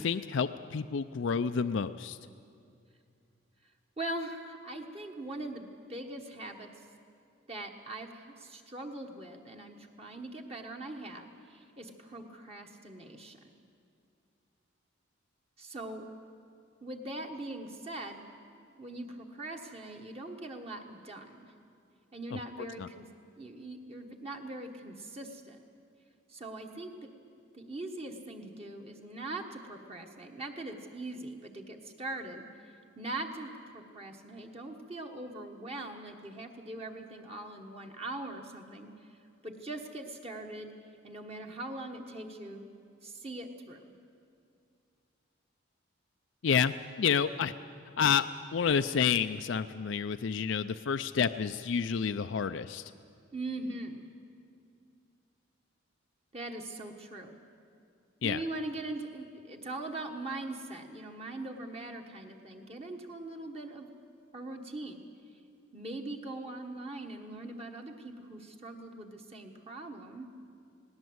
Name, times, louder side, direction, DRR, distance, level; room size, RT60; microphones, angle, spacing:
voice 1, 0.0-2.2 22.3-22.9 46.4-46.7 47.0-47.5 48.0-48.2 48.5-52.8 58.2-58.4, left 6 dB, 60° left, 10 dB, 0.4 m, -29 dB
voice 2, 4.0-6.7 7.5-13.4 15.6-16.0 16.8-18.2 18.8-21.5 22.1-23.1 23.4-25.6 26.3-27.1 27.5-32.5 33.0-38.9 39.4-40.7 41.0-42.7 43.0-43.8 53.3-54.1 56.3-57.4 58.2-64.0 64.3-65.0 65.7-70.3, right 2 dB, 30° right, 3 dB, 1.3 m, -41 dB
20.0 x 17.5 x 7.9 m, 2.5 s
head